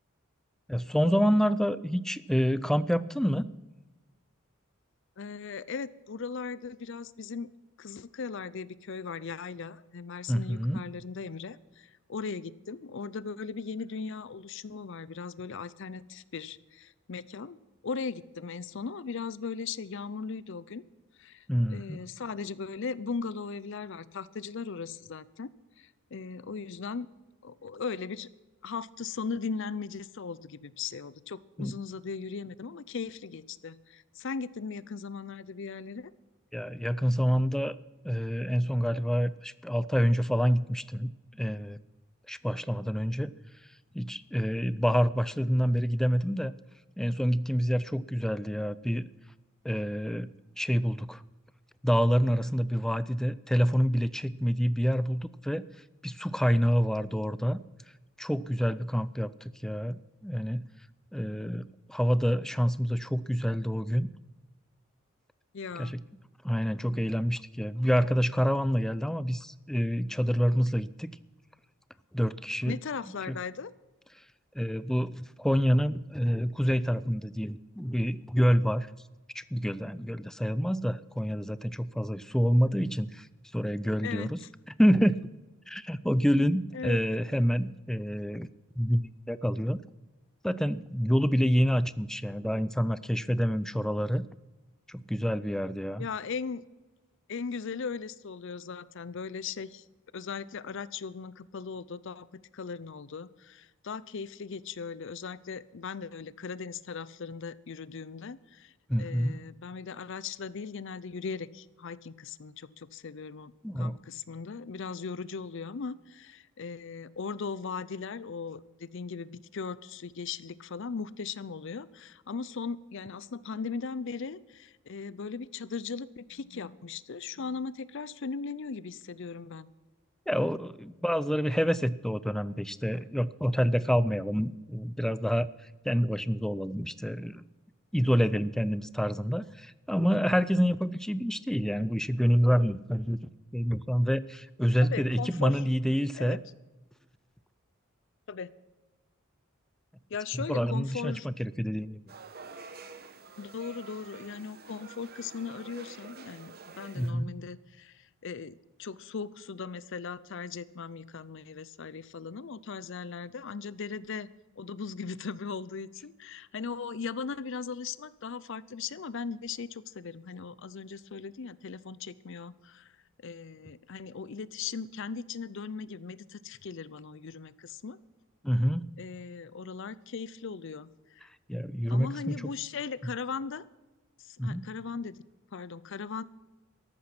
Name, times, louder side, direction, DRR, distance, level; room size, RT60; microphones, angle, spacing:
voice 1, 0.7-3.5 10.3-10.8 21.5-22.0 31.6-31.7 36.5-37.7 38.0-41.8 42.3-43.3 43.9-46.5 47.0-49.1 49.6-50.3 50.6-51.2 51.8-55.7 56.0-57.6 58.2-60.7 61.1-64.1 65.8-66.0 66.4-71.2 72.1-72.8 73.3-73.4 74.5-78.9 79.3-83.3 83.5-84.4 84.8-85.3 85.7-88.5 88.8-89.8 90.4-94.3 94.9-96.1 108.9-109.4 113.6-114.0 130.3-135.5 135.8-137.4 137.9-143.2 143.5-146.4 150.3-152.0 157.0-157.3 178.4-178.9 181.5-182.4 184.4-184.7, equal, ahead, 16 dB, 0.3 m, -27 dB
voice 2, 5.2-7.5 7.8-17.6 17.8-20.8 21.2-21.5 21.7-25.5 25.8-27.1 27.4-28.3 28.6-36.1 65.5-66.0 72.7-73.7 84.0-84.3 86.7-87.0 96.0-96.6 97.3-99.8 100.1-108.7 109.0-129.7 144.9-145.5 146.1-146.4 148.3-148.5 150.1-151.3 153.4-164.3 164.6-172.9 173.2-178.0 179.0-181.3 181.9-183.7 184.2-185.2 185.5-186.2, left 5 dB, 60° left, 19 dB, 0.5 m, -38 dB
sound 1, 152.1-157.1, right 4 dB, 50° right, 1.0 m, -48 dB
14.0 x 11.5 x 5.9 m, 1.2 s
head